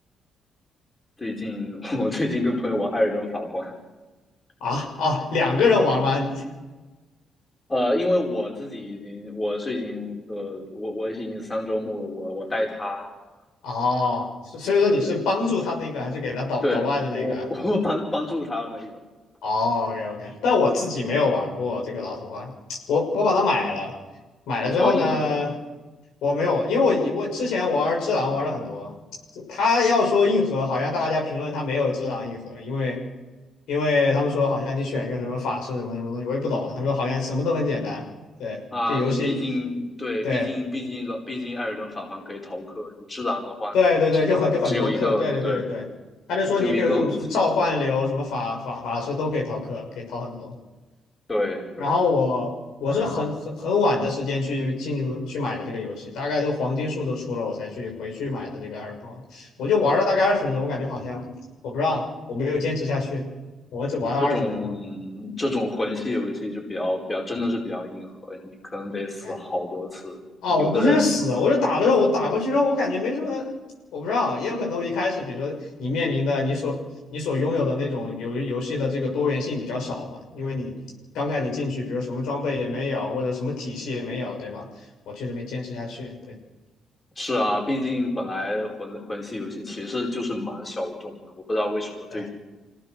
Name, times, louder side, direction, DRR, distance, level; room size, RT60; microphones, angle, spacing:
voice 1, 1.2-3.7 7.7-13.1 15.0-15.1 16.6-18.9 24.6-25.3 38.7-43.7 44.2-45.7 46.6-47.5 51.3-51.9 64.2-70.2 70.5-71.3 87.2-92.3, left 1 dB, 25° left, 0 dB, 4.8 m, -28 dB
voice 2, 4.6-6.4 13.6-17.4 19.4-22.5 22.9-23.9 24.5-25.5 26.2-28.9 29.3-33.0 33.7-38.0 38.4-38.6 38.9-39.3 40.2-40.5 43.7-45.8 46.3-50.5 51.8-52.5 52.8-61.4 61.6-63.2 63.7-64.7 69.2-69.3 70.4-73.4 73.9-76.8 77.1-80.7 81.1-84.7 85.1-86.4 92.1-92.2, left 3 dB, 85° left, 0 dB, 6.5 m, -24 dB
25.5 x 18.0 x 6.6 m, 1.2 s
cardioid pair, 90°, 0 cm